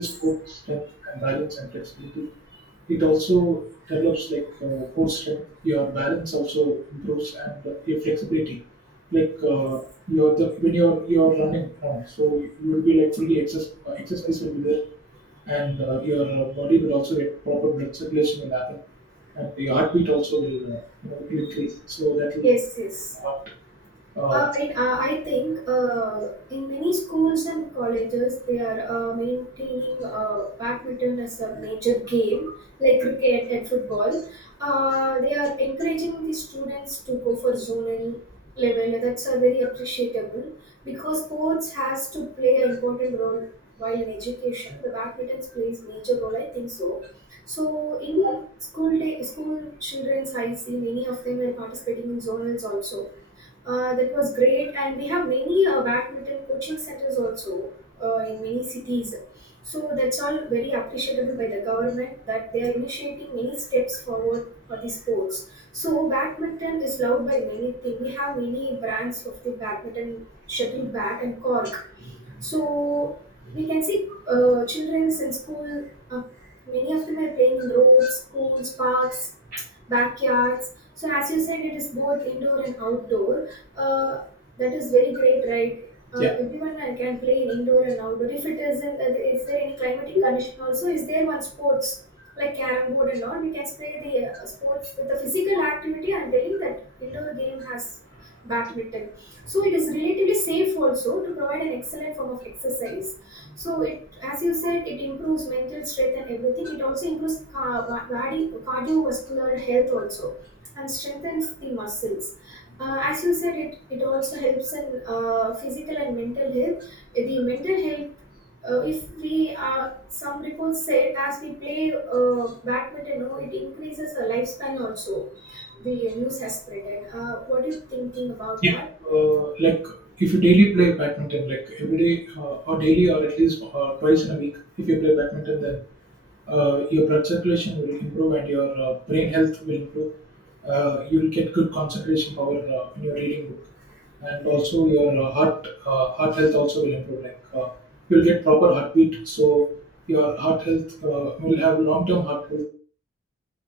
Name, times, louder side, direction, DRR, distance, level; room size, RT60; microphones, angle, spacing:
voice 1, 0.0-2.1 2.9-5.3 5.6-8.6 9.1-9.8 10.1-14.8 15.5-18.8 19.3-22.5 23.1-23.3 24.2-24.5 79.5-79.6 86.2-86.3 90.2-90.3 125.5-125.7 128.6-128.7 129.0-134.5 134.8-135.8 136.5-140.1 140.6-143.6 144.2-145.5 145.8-147.7 148.1-149.7 150.1-152.6, right 2 dB, 45° right, -6 dB, 0.7 m, -22 dB
voice 2, 22.4-23.1 24.3-32.5 32.8-34.2 34.6-38.2 38.6-40.5 40.8-43.4 43.8-47.0 47.5-48.4 48.7-53.0 53.6-57.7 58.0-59.2 59.7-64.4 64.7-65.4 65.7-69.1 69.4-70.2 70.5-71.8 72.4-73.1 73.5-75.8 76.1-76.2 76.7-78.1 78.3-79.2 79.9-80.6 81.0-84.2 84.6-85.7 86.1-91.9 92.4-96.7 97.0-97.8 98.4-99.1 99.5-102.4 102.6-103.0 103.3-110.3 110.7-112.2 112.5-118.1 118.6-119.9 120.2-125.2 125.8-128.8, right 1 dB, 20° right, -7 dB, 1.3 m, -25 dB
2.7 x 2.4 x 2.4 m, 0.42 s
head